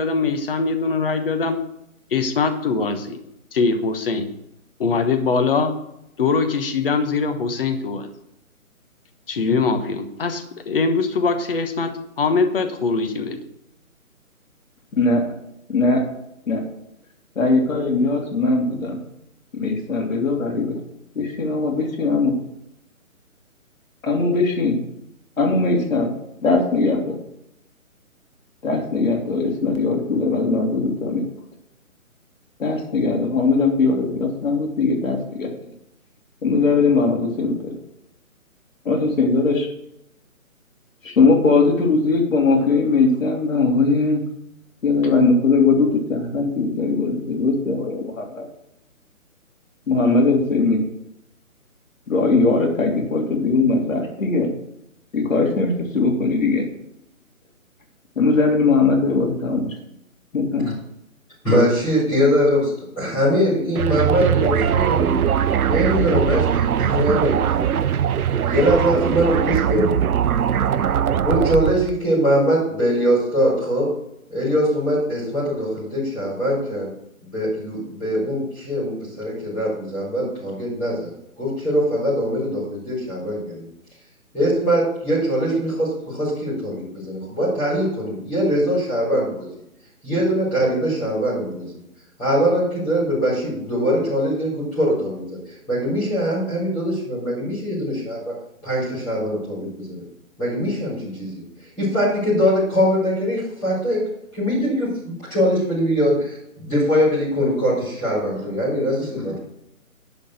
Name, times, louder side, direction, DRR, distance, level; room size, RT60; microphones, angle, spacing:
voice 1, 0.0-1.6 2.1-3.2 3.5-4.3 4.8-5.7 6.2-8.1 9.3-13.4, left 4 dB, 40° left, 7 dB, 1.2 m, -22 dB
voice 2, 15.0-15.3 15.7-16.1 16.5-16.6 17.3-19.0 19.5-20.8 21.1-22.3 24.0-24.8 25.4-26.1 26.4-27.2 28.6-31.2 32.6-35.5 36.4-37.7 38.8-39.7 41.0-44.2 44.8-48.5 49.9-50.8 52.1-54.5 55.1-56.6 58.2-59.7 60.3-60.7, left 3 dB, 65° left, 1 dB, 3.0 m, -20 dB
voice 3, 61.4-62.7 63.0-65.2 65.6-67.7 68.4-69.9 71.2-73.9 74.3-76.9 77.3-81.1 81.4-83.7 84.3-89.5 90.0-91.8 92.2-98.3 98.6-100.0 100.4-101.4 101.8-104.0 104.3-109.3, equal, 10° left, -10 dB, 4.4 m, -22 dB
sound 1, 63.8-72.0, right 9 dB, 85° right, 0.6 m, -21 dB
11.0 x 5.1 x 6.5 m, 0.81 s
hypercardioid pair, 165°, 43 cm